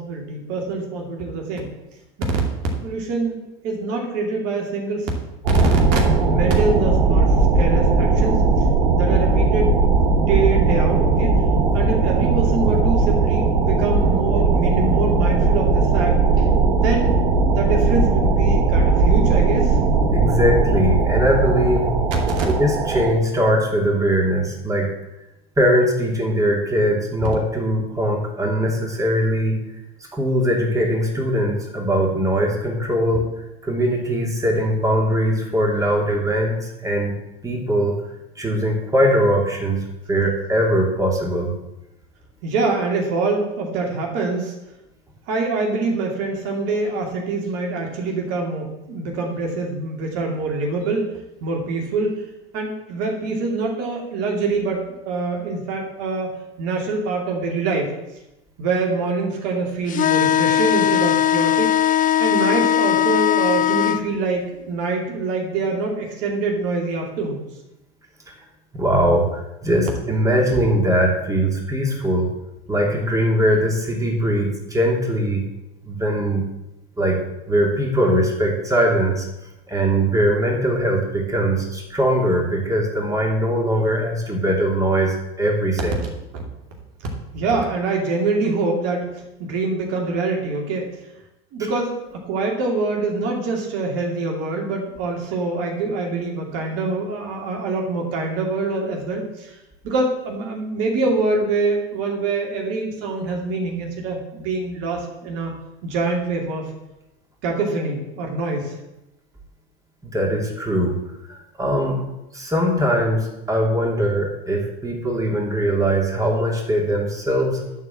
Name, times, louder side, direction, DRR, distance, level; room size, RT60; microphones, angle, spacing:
voice 1, 0.0-1.7 2.2-2.3 2.8-5.1 5.5-6.0 6.3-8.4 8.9-9.8 10.1-11.3 11.7-16.5 16.8-17.2 17.5-19.8 22.1-22.5 42.4-44.5 45.3-51.1 51.4-52.2 52.5-57.9 58.6-61.7 62.2-67.5 86.3-86.4 87.3-91.0 91.5-99.5 99.8-105.5 105.8-106.7 107.4-108.7, right 3 dB, 55° right, 1 dB, 2.5 m, -25 dB
sound 1, 5.4-23.1, right 4 dB, 75° right, 2.9 m, -18 dB
voice 2, 20.1-21.9 22.3-24.9 25.6-29.6 30.1-33.2 33.6-37.1 37.4-37.9 38.4-39.8 40.1-41.5 68.7-72.3 72.7-75.4 75.8-76.4 77.0-77.2 77.5-79.3 79.7-85.9 110.0-110.9 111.3-112.0 112.3-117.8, equal, 10° right, -1 dB, 2.8 m, -21 dB
sound 2, 59.9-64.0, left 11 dB, 25° left, 0.6 m, -19 dB
11.0 x 4.7 x 7.6 m, 0.93 s
hypercardioid pair, 90°, 30 cm